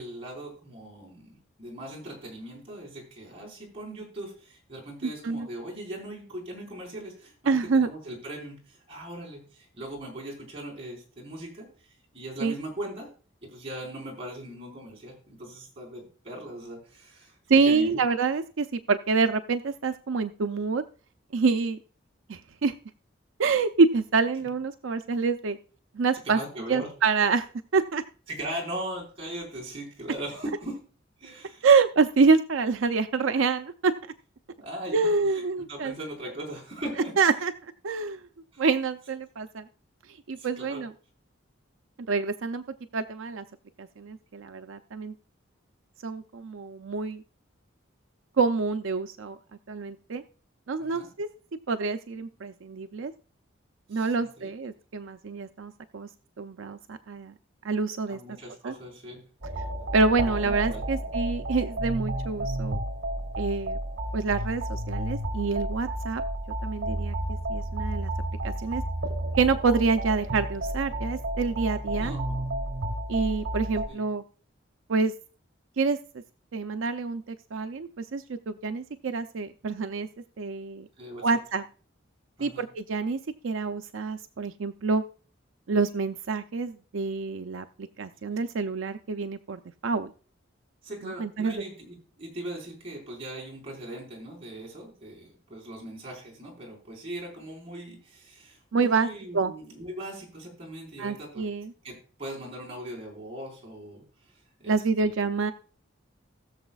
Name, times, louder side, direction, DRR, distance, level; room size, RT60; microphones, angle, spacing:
voice 1, 0.0-11.7 12.1-13.1 13.4-17.4 17.6-18.0 24.4-24.5 26.2-26.9 28.3-30.8 31.2-31.7 34.6-35.4 35.7-37.1 38.5-38.6 40.4-40.8 50.8-51.1 53.9-54.5 58.1-59.2 60.2-60.8 72.0-72.5 73.9-74.1 81.0-81.3 82.4-82.7 90.8-101.4 101.8-104.0 104.6-105.3, right 1 dB, 30° right, -2 dB, 4.7 m, -39 dB
voice 2, 5.0-5.5 7.5-7.9 12.4-12.5 17.5-20.8 21.3-21.8 22.3-22.7 23.4-25.6 25.9-26.4 26.7-27.5 27.7-28.0 31.6-33.9 34.9-35.9 37.2-38.3 38.6-39.6 40.3-40.9 42.1-42.6 42.9-43.4 43.8-45.1 46.0-47.2 48.4-49.4 49.7-50.2 50.7-51.3 51.7-53.1 53.9-56.1 56.4-57.3 57.6-58.2 58.6-58.7 59.9-62.8 63.4-63.8 64.1-66.2 66.6-67.2 67.5-68.1 68.4-68.8 69.4-72.1 73.1-74.2 74.9-75.1 75.8-76.0 76.5-80.1 80.4-80.9 81.2-81.6 82.4-85.0 85.7-90.1 91.0-91.6 98.7-99.1 99.3-99.5 101.0-101.7 104.7-105.5, right 4 dB, 85° right, 8 dB, 0.5 m, -26 dB
sound 1, 59.4-73.9, right 1 dB, 55° right, 3.3 m, -31 dB
20.0 x 6.9 x 2.4 m, 0.38 s
head